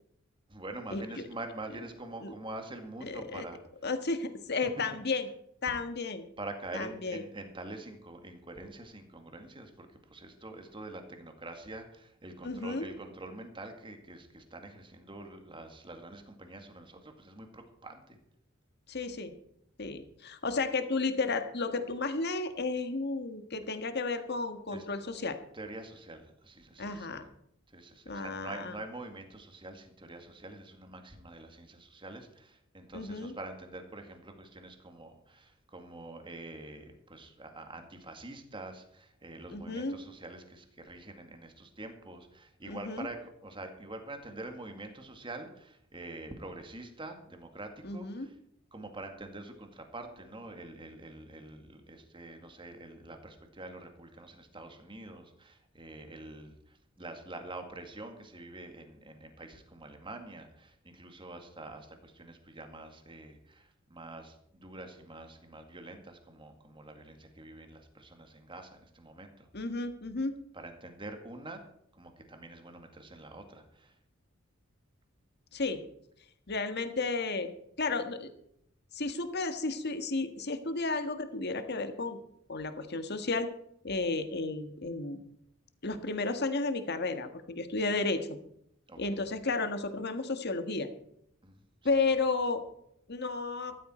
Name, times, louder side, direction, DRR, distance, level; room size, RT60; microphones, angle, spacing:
voice 1, 0.5-3.6 4.5-4.7 6.4-18.2 24.7-24.8 25.5-27.3 27.7-48.4 48.7-69.5 70.5-71.6 71.9-74.0 88.9-89.2 91.4-91.6, right 2 dB, 25° right, 5 dB, 2.1 m, -46 dB
voice 2, 3.0-3.5 3.8-5.3 5.6-6.2 6.7-7.2 12.4-12.9 18.9-19.3 19.8-25.4 26.8-27.3 28.1-28.7 32.9-33.3 39.5-40.0 42.7-43.1 47.8-48.3 69.5-70.3 75.5-75.9 76.5-77.5 77.8-78.3 78.9-82.2 82.5-83.5 83.8-85.2 85.8-88.4 89.0-90.9 91.9-92.6 93.1-93.8, left 3 dB, 55° left, 8 dB, 1.6 m, -33 dB
14.5 x 13.0 x 4.4 m, 0.73 s
head